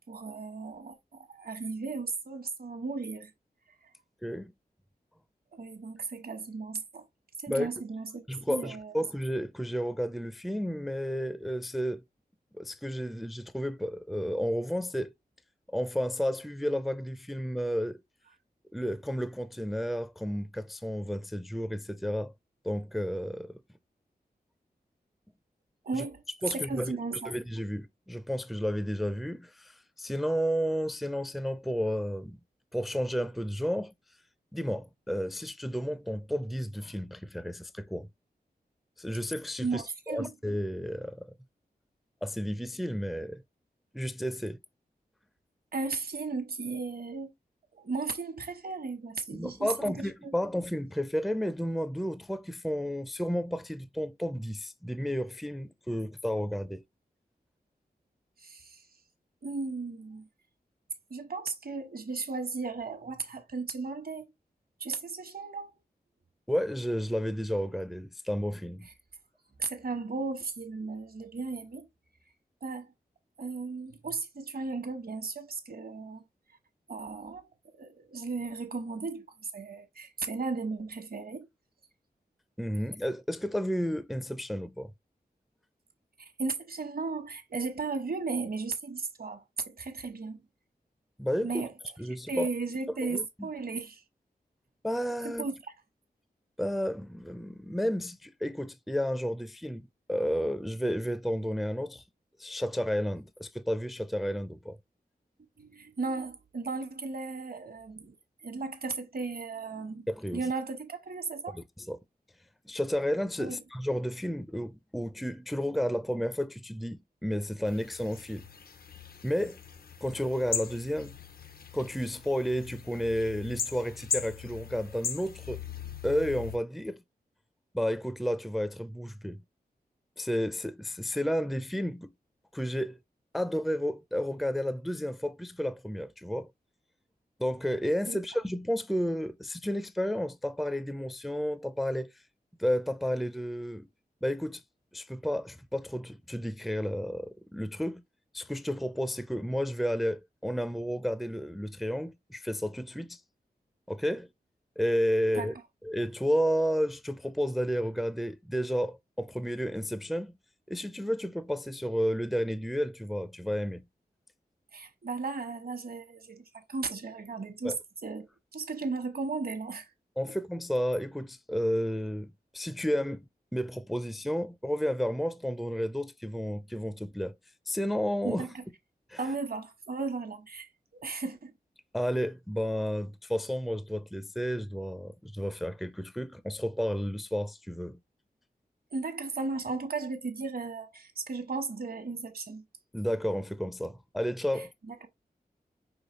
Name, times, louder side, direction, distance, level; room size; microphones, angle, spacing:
voice 1, 0.1-3.3 3.8-3.9 5.5-7.0 7.4-8.2 8.5-9.0 25.8-26.2 26.5-27.4 39.6-40.3 45.7-47.3 47.7-50.3 58.4-58.9 59.4-60.3 61.1-64.2 64.8-65.8 69.6-71.9 72.6-72.9 73.4-76.2 76.9-77.5 77.8-81.5 86.2-90.4 91.4-91.7 92.3-94.0 95.2-95.7 105.6-108.2 108.4-111.6 113.4-113.6 138.1-138.2 155.2-155.5 164.7-167.7 168.0-169.9 178.2-178.6 179.2-181.5 188.9-192.6 194.5-195.1, right 4 dB, 70° right, 1.1 m, -36 dB
voice 2, 8.3-12.0 12.5-15.1 15.7-18.0 18.7-22.3 22.6-23.6 25.9-26.0 26.4-27.0 27.2-32.4 32.7-33.9 34.5-38.1 39.0-41.3 42.2-43.4 43.9-44.6 49.3-56.8 66.5-68.9 82.6-84.9 91.2-91.6 92.0-92.5 93.0-93.5 94.8-95.4 96.6-102.0 102.4-104.8 110.1-110.4 111.5-112.0 112.7-118.5 119.2-119.6 120.0-121.2 121.7-125.6 126.0-127.0 127.7-129.4 130.2-132.1 132.5-133.0 133.3-136.5 137.4-142.1 142.6-143.9 144.2-144.6 144.9-148.0 148.3-153.2 153.9-154.3 154.8-155.5 155.8-160.3 160.7-163.8 167.6-167.8 170.2-177.3 177.7-178.5 179.1-179.2 181.9-188.0 192.9-194.7, equal, ahead, 0.4 m, -32 dB
sound 1, 117.7-126.6, left 6 dB, 70° left, 0.6 m, -39 dB
5.6 x 3.1 x 3.0 m
wide cardioid pair, 85°, 16 cm